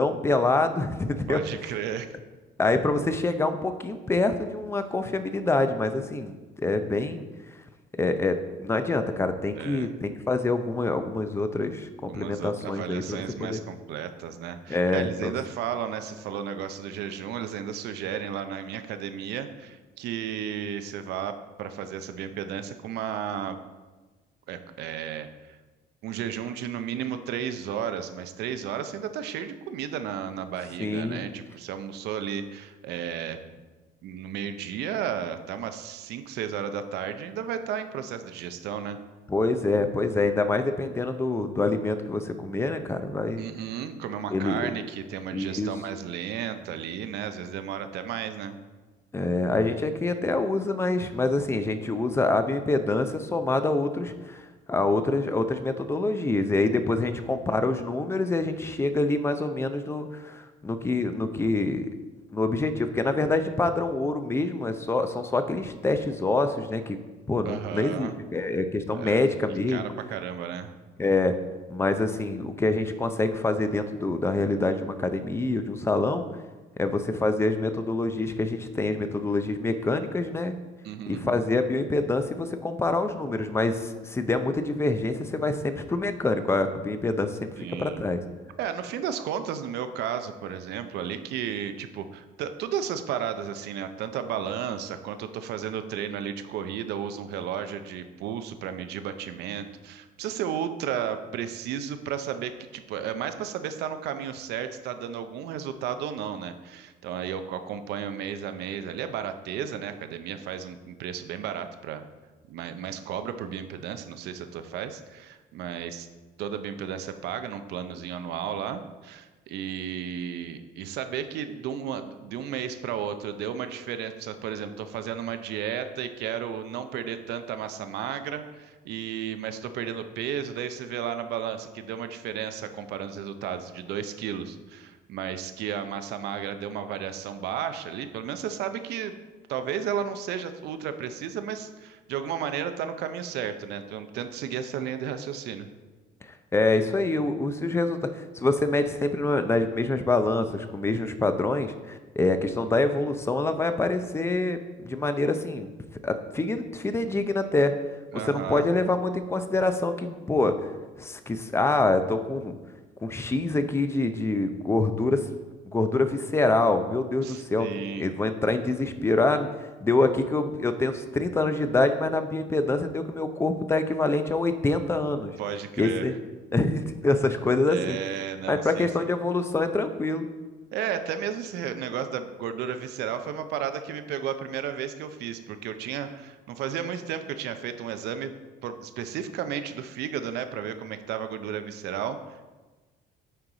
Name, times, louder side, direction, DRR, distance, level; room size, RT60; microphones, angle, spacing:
voice 1, 0.0-1.4 2.6-7.2 8.0-13.6 14.7-15.3 30.8-31.2 39.3-43.4 44.3-44.7 45.3-45.7 49.1-61.9 62.3-67.0 67.3-69.9 71.0-71.3 71.7-76.3 76.8-80.6 81.1-87.5 87.8-88.2 146.5-155.7 156.0-157.7 158.1-160.7 161.0-162.6 163.0-165.3 165.7-167.7 168.0-169.5 169.8-175.4 175.8-176.1 176.5-178.0 178.5-180.3, left 2 dB, 15° left, 9 dB, 0.6 m, -26 dB
voice 2, 1.3-2.2 9.6-9.9 12.1-23.6 24.5-25.6 26.0-33.6 34.0-39.0 43.4-48.5 67.4-68.2 68.9-69.2 69.7-70.7 80.8-81.3 87.6-88.0 88.6-112.0 112.5-116.1 116.4-139.1 139.5-145.7 158.1-158.7 167.2-168.1 175.4-176.2 177.7-178.9 180.7-188.3 188.6-192.4, right 9 dB, 80° right, 10 dB, 0.6 m, -33 dB
9.0 x 4.7 x 3.9 m, 1.2 s
cardioid pair, 110°, 17 cm